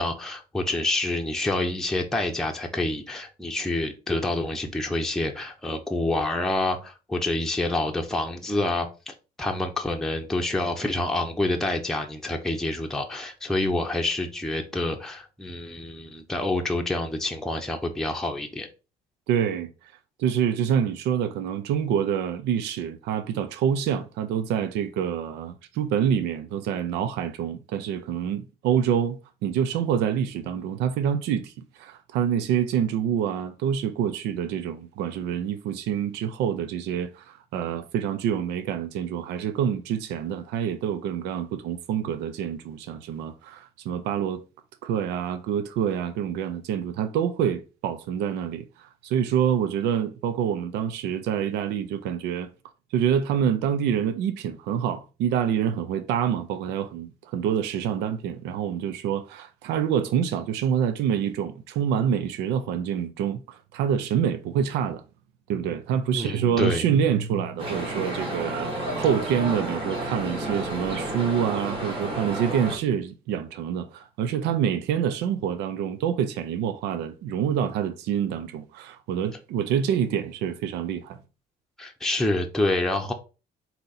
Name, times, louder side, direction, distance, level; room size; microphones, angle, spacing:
voice 1, 0.0-18.7 66.1-66.8 81.8-83.1, left 2 dB, 5° left, 0.7 m, -27 dB
voice 2, 19.3-19.7 20.2-31.5 31.8-44.4 44.8-52.5 52.9-65.0 65.5-81.2, right 8 dB, 85° right, 0.5 m, -26 dB
sound 1, 67.6-72.8, right 1 dB, 30° right, 1.9 m, -31 dB
4.0 x 2.8 x 3.9 m
cardioid pair, 110°, 17 cm